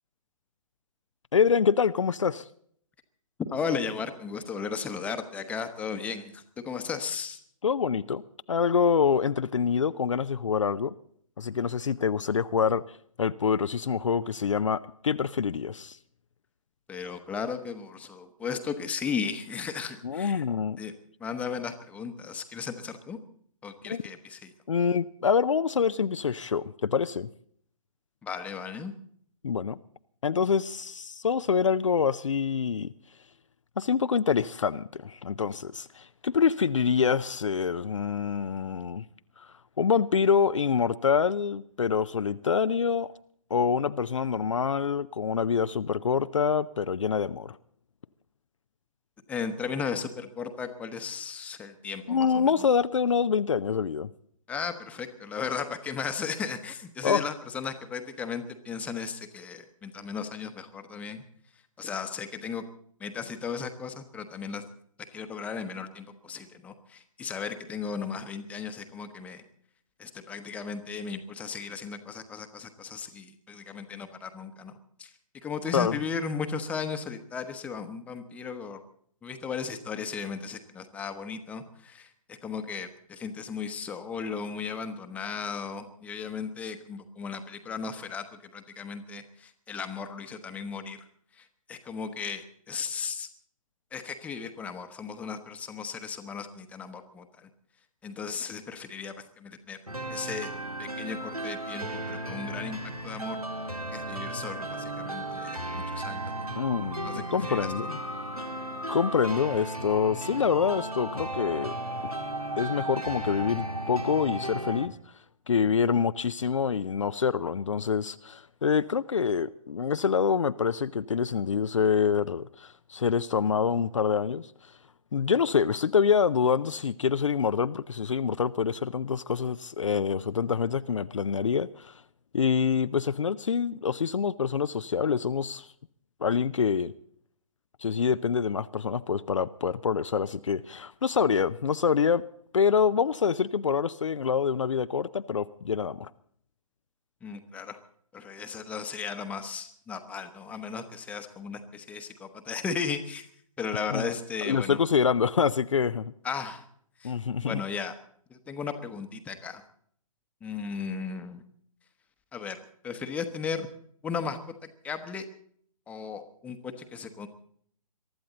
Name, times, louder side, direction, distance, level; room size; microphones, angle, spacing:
voice 1, 1.3-2.5 7.6-8.2 8.5-10.9 11.4-12.8 13.2-16.0 20.0-20.8 23.9-24.0 24.7-27.3 29.4-29.8 30.2-32.9 33.8-39.0 39.4-39.5 39.8-43.1 43.5-47.6 52.1-54.1 57.0-57.2 75.7-76.0 106.6-108.0 108.9-111.7 112.6-115.0 115.5-124.5 125.1-132.0 132.3-135.7 136.2-136.9 137.8-142.2 142.5-146.1 153.9-154.1 154.4-156.1 157.0-157.6, left 6 dB, 60° left, 0.5 m, -26 dB
voice 2, 3.4-7.4 16.9-20.4 20.8-20.9 21.2-23.2 23.6-24.5 28.2-28.9 49.3-52.7 54.5-61.2 61.8-62.6 63.0-64.6 65.1-69.4 70.0-74.7 75.0-75.1 75.4-78.8 79.2-91.1 91.3-93.3 93.9-97.5 98.0-99.8 100.1-100.5 100.8-103.4 103.9-106.5 107.0-107.7 147.2-147.8 148.1-153.3 153.6-154.8 156.2-156.7 157.0-157.1 157.4-157.9 158.3-159.6 160.4-161.4 162.3-162.6 162.8-163.7 164.0-165.3 165.9-167.3, left 6 dB, 5° left, 1.0 m, -36 dB
sound 1, 99.9-114.9, right 1 dB, 85° right, 2.0 m, -35 dB
23.0 x 13.0 x 4.0 m
figure-of-eight pair, 130°, 18 cm